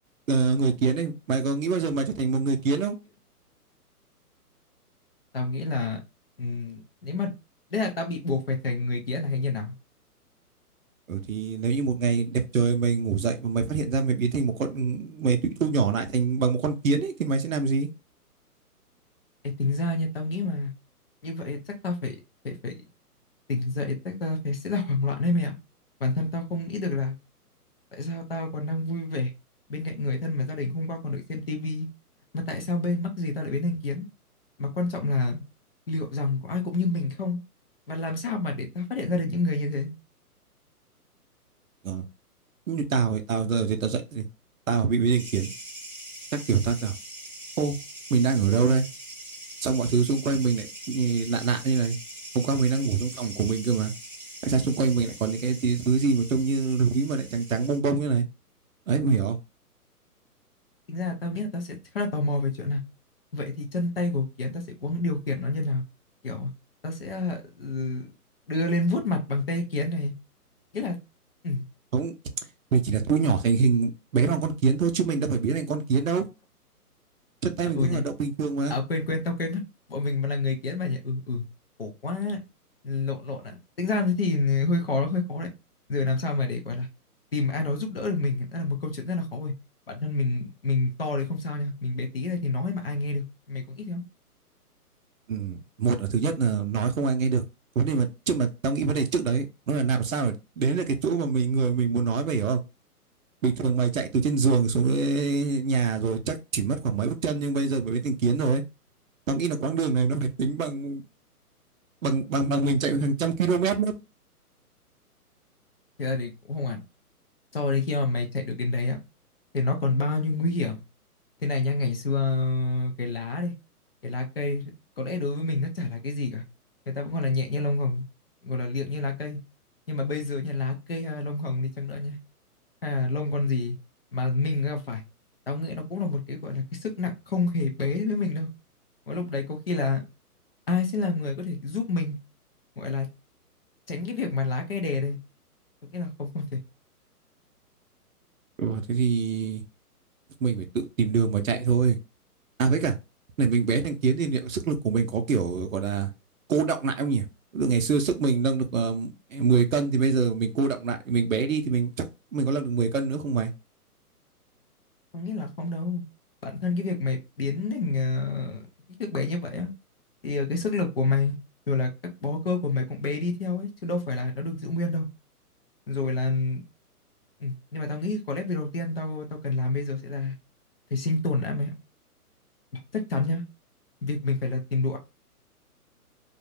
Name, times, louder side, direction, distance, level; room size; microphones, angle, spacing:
voice 1, 0.3-3.0 11.1-17.9 41.8-42.0 42.7-44.3 44.7-45.5 46.5-46.9 47.6-47.8 48.1-48.9 49.6-52.0 52.3-53.9 54.4-58.3 58.9-59.4 71.9-72.1 72.7-76.3 77.4-78.8 95.3-97.4 97.8-102.6 103.4-108.6 109.3-111.0 112.0-113.9 148.6-149.6 150.4-152.0 152.6-153.0 153.4-156.1 156.5-157.3 157.5-162.0 162.3-163.5, right 5 dB, 60° right, 0.6 m, -25 dB
voice 2, 5.3-6.0 6.4-7.3 7.7-9.8 19.4-20.7 21.2-22.2 22.4-22.8 23.5-25.6 26.0-27.2 28.0-29.3 29.7-31.9 32.3-34.1 34.6-35.4 35.9-37.4 37.9-39.9 60.9-62.8 63.3-65.8 66.2-66.5 66.8-68.1 68.5-70.1 70.7-71.0 71.4-71.6 77.7-78.0 78.7-79.6 79.9-81.5 81.8-82.4 82.8-85.5 85.9-86.9 87.3-89.5 89.9-94.0 116.0-116.8 117.5-119.0 119.5-120.8 121.4-123.5 124.0-124.7 125.0-126.4 126.9-128.0 128.4-129.4 129.9-132.2 132.8-133.8 134.1-135.0 135.5-138.5 139.1-140.0 140.7-142.2 142.8-143.1 143.9-145.2 145.9-146.6 165.1-166.0 166.4-168.6 169.0-169.7 170.2-171.4 171.7-171.9 172.2-175.1 175.9-176.6 177.4-180.4 180.9-181.7 182.9-183.4 184.0-185.0, left 3 dB, 40° left, 0.5 m, -28 dB
sound 1, 45.2-57.8, right 1 dB, 10° right, 0.7 m, -43 dB
2.6 x 2.2 x 3.0 m
figure-of-eight pair, 130°, 46 cm